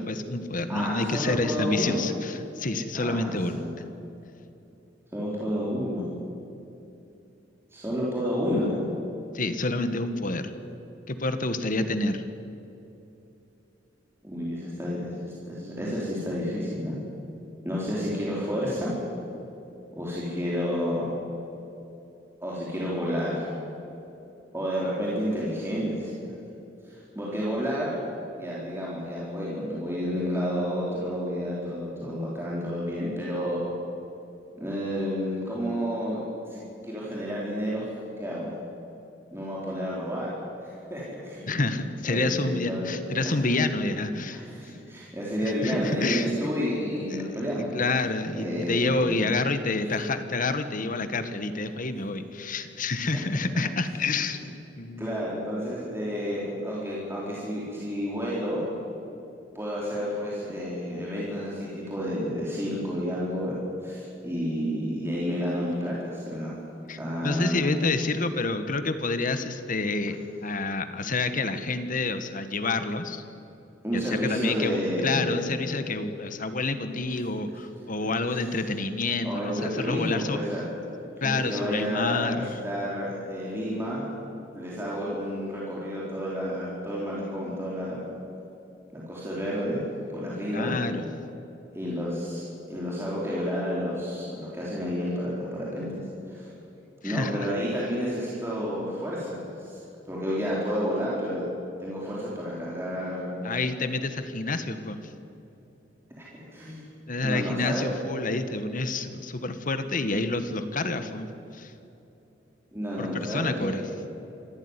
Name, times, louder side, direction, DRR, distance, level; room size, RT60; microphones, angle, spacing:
voice 1, 0.0-3.9 9.3-10.5 11.1-12.2 41.5-44.4 45.4-46.3 47.1-47.3 47.7-54.4 54.8-55.1 66.9-73.2 73.9-80.4 81.2-82.6 90.5-91.0 97.0-97.5 103.4-105.1 107.1-111.7 113.0-113.8, left 3 dB, 45° left, 10 dB, 1.4 m, -28 dB
voice 2, 0.7-2.0 2.9-3.7 5.1-6.1 7.7-8.8 14.2-17.0 17.6-18.9 20.0-21.1 22.4-23.5 24.5-26.3 26.8-28.0 28.4-33.6 34.6-37.9 38.2-38.5 39.3-41.7 42.0-42.9 43.2-43.3 44.3-47.7 48.3-49.2 53.1-53.2 54.2-54.4 55.0-58.6 59.5-63.6 63.8-66.5 67.0-67.7 73.8-75.4 78.3-78.7 79.2-80.6 81.2-84.1 84.5-88.0 88.9-89.8 90.1-90.7 91.7-95.9 96.3-96.5 97.0-99.8 100.1-101.4 101.8-103.4 106.2-106.8 107.2-107.9 112.7-113.8, equal, 15° right, -6 dB, 4.1 m, -30 dB
25.5 x 14.5 x 9.7 m, 2.9 s
head